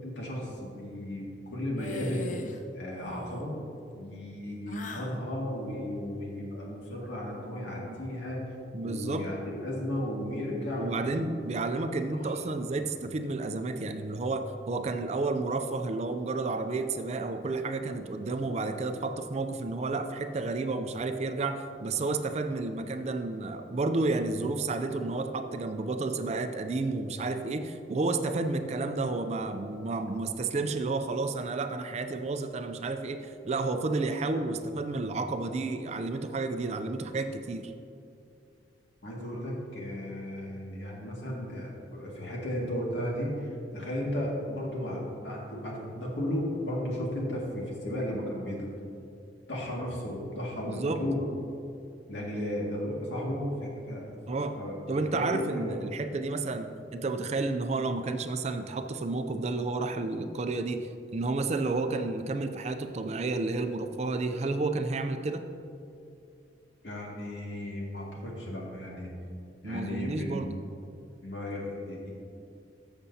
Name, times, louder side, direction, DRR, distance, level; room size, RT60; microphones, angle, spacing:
voice 1, 0.0-2.3 2.7-3.5 4.0-8.4 8.8-11.4 12.1-12.3 17.8-17.9 39.0-48.7 49.5-51.2 52.1-54.1 54.6-55.8 66.8-69.1 69.6-70.6 71.2-72.1, left 1 dB, 85° left, -3 dB, 2.1 m, -34 dB
sound 1, 1.8-2.6 2.9-3.4 4.7-5.2, left 2 dB, 45° left, 0.6 m, -40 dB
voice 2, 8.7-9.3 10.8-37.7 50.6-51.0 54.3-54.6 54.9-65.4 69.6-70.6, right 3 dB, 35° right, 7 dB, 0.4 m, -31 dB
14.0 x 6.9 x 2.8 m, 2.6 s
head